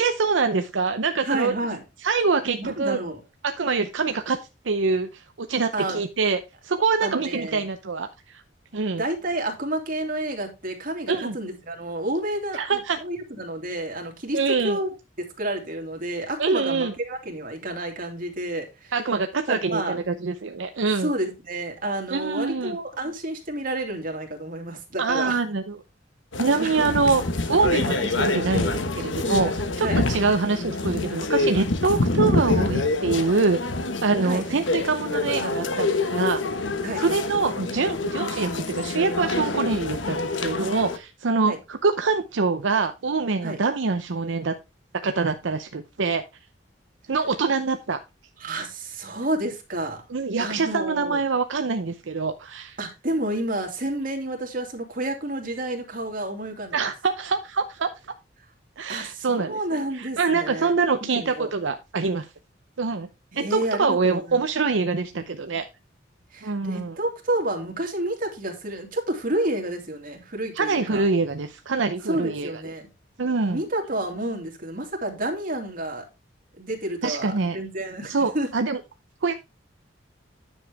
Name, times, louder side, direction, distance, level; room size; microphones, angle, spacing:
voice 1, 0.0-1.5 2.0-3.0 3.4-4.4 4.6-8.4 8.7-9.0 11.1-11.4 12.5-13.0 14.3-14.8 16.4-16.9 18.9-21.1 22.1-22.8 25.0-25.8 26.4-27.2 27.5-29.5 29.8-33.6 34.0-36.4 37.0-44.5 45.0-46.2 47.1-48.0 50.1-52.8 56.7-57.9 58.8-59.6 59.9-62.3 62.8-63.1 63.4-65.7 66.4-67.0 70.6-72.5 73.2-73.6 77.0-77.6 78.1-78.8 79.2-79.3, right 4 dB, 80° right, 0.7 m, -24 dB
voice 2, 1.2-1.8 2.6-3.2 5.7-6.0 7.0-7.7 8.9-14.9 15.2-18.9 19.5-20.0 21.0-25.4 26.6-26.9 29.8-30.0 34.2-34.4 36.8-37.1 41.4-41.6 43.4-43.6 48.4-50.0 50.4-51.2 52.8-56.8 58.9-60.7 61.1-61.5 63.3-64.4 66.3-71.0 72.1-72.9 73.5-76.0 76.6-78.5, right 1 dB, 50° right, 2.6 m, -30 dB
sound 1, 26.3-41.0, left 2 dB, 80° left, 1.2 m, -26 dB
9.9 x 7.1 x 3.4 m
head